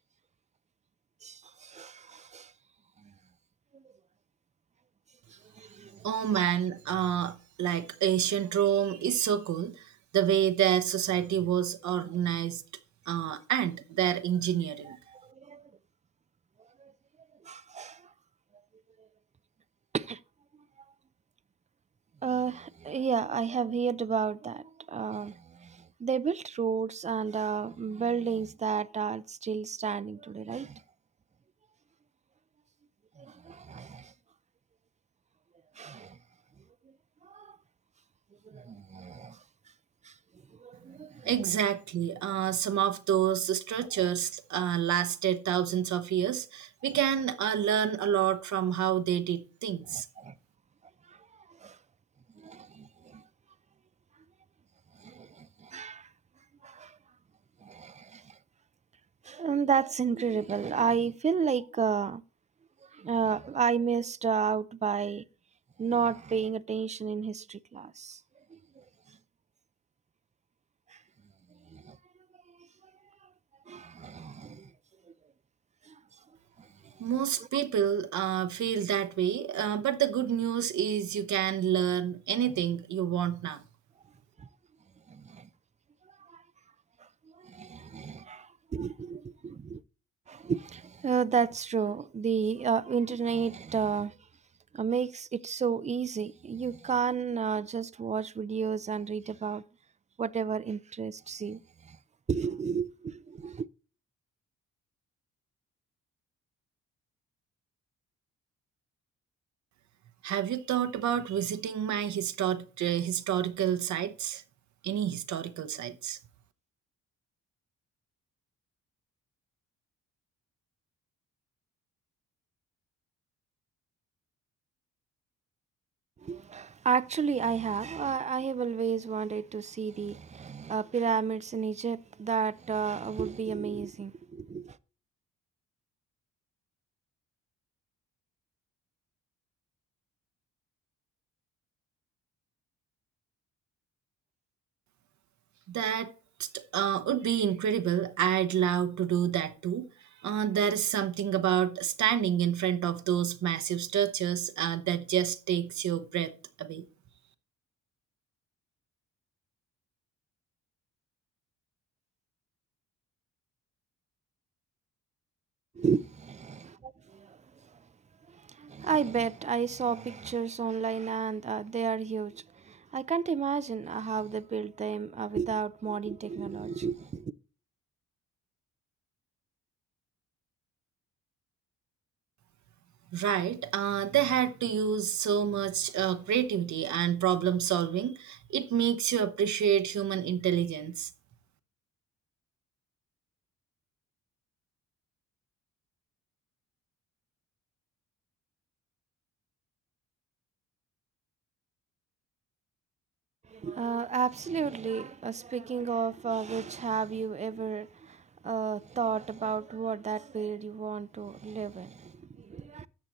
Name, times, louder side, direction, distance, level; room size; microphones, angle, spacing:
voice 1, 1.2-2.5 3.0-3.1 3.7-3.8 5.3-6.0 6.3-6.6 14.8-15.7 16.8-16.9 17.4-18.1 19.9-20.2 22.2-30.8 33.2-34.1 35.8-36.2 37.2-37.6 38.5-39.4 40.0-40.1 40.6-41.3 49.9-50.3 51.1-51.2 51.6-51.8 52.4-53.2 55.0-56.1 56.6-57.0 57.6-58.4 59.2-62.2 62.8-65.2 65.8-68.2 68.5-68.8 70.9-71.0 71.7-72.0 72.6-72.7 73.7-74.7 75.9-76.0 76.6-77.1 84.4-84.5 85.1-85.5 86.3-86.4 87.0-87.1 87.4-89.8 90.3-94.2 94.7-99.6 100.2-102.0 102.3-103.7 126.2-134.8 165.8-167.7 168.3-177.3 203.5-212.9, right 6 dB, 25° right, 0.5 m, -32 dB
voice 2, 6.0-12.6 13.1-15.0 41.2-50.1 77.0-83.6 110.2-114.4 114.8-116.2 145.7-146.1 146.4-149.9 150.2-156.3 156.6-156.8 183.1-191.1, right 10 dB, 70° right, 1.0 m, -28 dB
13.0 x 7.5 x 3.0 m
cardioid pair, 90°, 30 cm